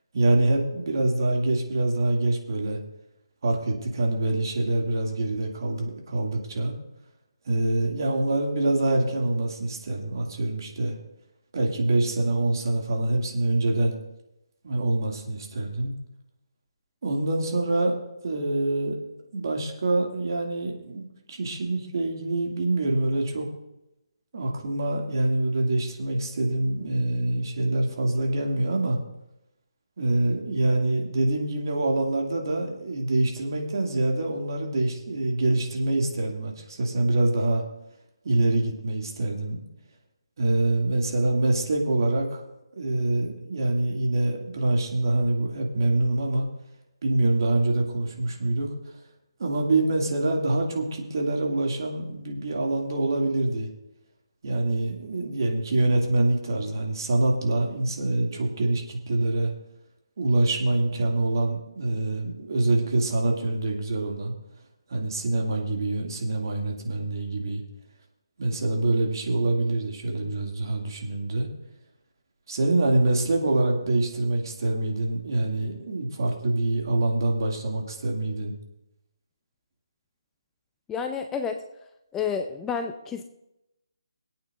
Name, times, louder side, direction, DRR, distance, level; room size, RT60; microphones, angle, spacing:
voice 1, 0.1-2.8 3.4-6.7 7.5-11.0 11.5-13.9 14.6-15.9 17.0-19.0 19.3-23.5 24.3-29.0 30.0-37.6 38.2-39.6 40.4-42.4 42.8-46.5 47.0-48.7 49.4-53.7 54.4-59.5 60.2-64.3 64.9-67.6 68.4-71.5 72.5-78.5, right 2 dB, 55° right, 1 dB, 2.2 m, -25 dB
voice 2, 80.9-81.6 82.1-83.2, left 6 dB, 10° left, 6 dB, 0.5 m, -30 dB
26.0 x 8.7 x 2.5 m, 0.89 s
figure-of-eight pair, 150°, 3 cm